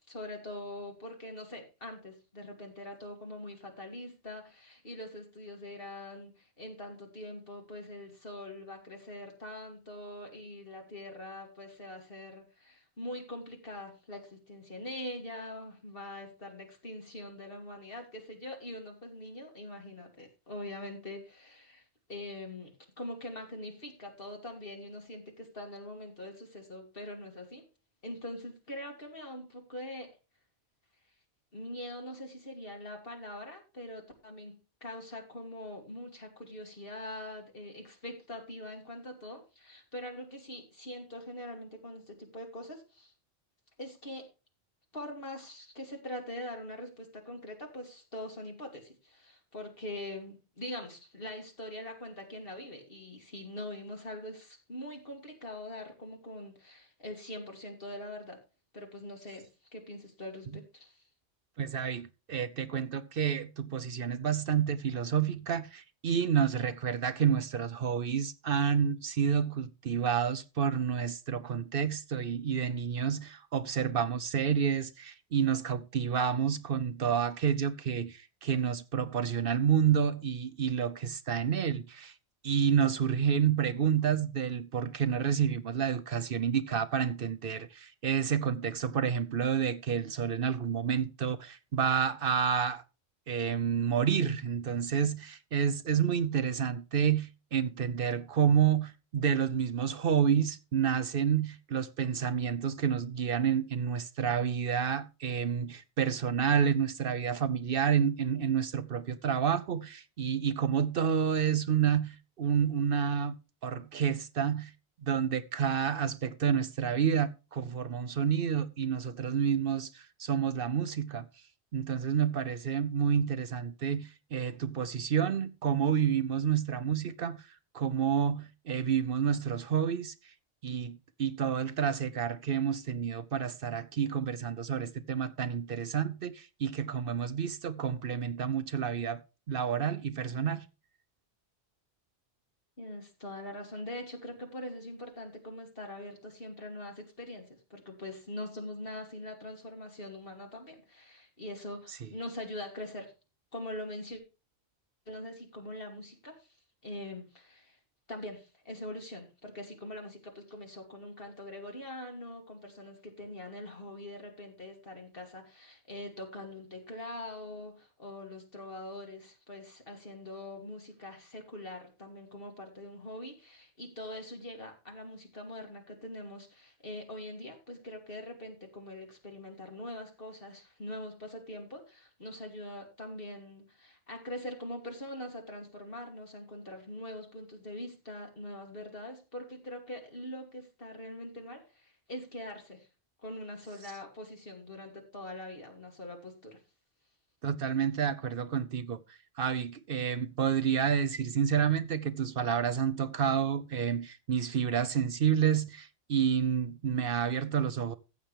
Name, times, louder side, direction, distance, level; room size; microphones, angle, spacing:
voice 1, 0.1-21.8 22.1-27.6 28.0-30.2 31.5-43.1 43.8-44.3 44.9-58.4 58.7-61.0 142.8-153.1 153.5-154.2 155.1-156.4 156.8-157.8 158.1-192.9 193.2-196.6, left 1 dB, 55° left, 3.0 m, -43 dB
voice 2, 61.6-82.1 82.4-92.8 93.3-114.7 115.0-121.3 121.7-127.4 127.7-130.1 130.6-139.2 139.5-140.6 197.4-199.0 199.4-208.0, right 8 dB, 60° right, 0.8 m, -29 dB
14.5 x 8.0 x 3.3 m
omnidirectional pair, 1.1 m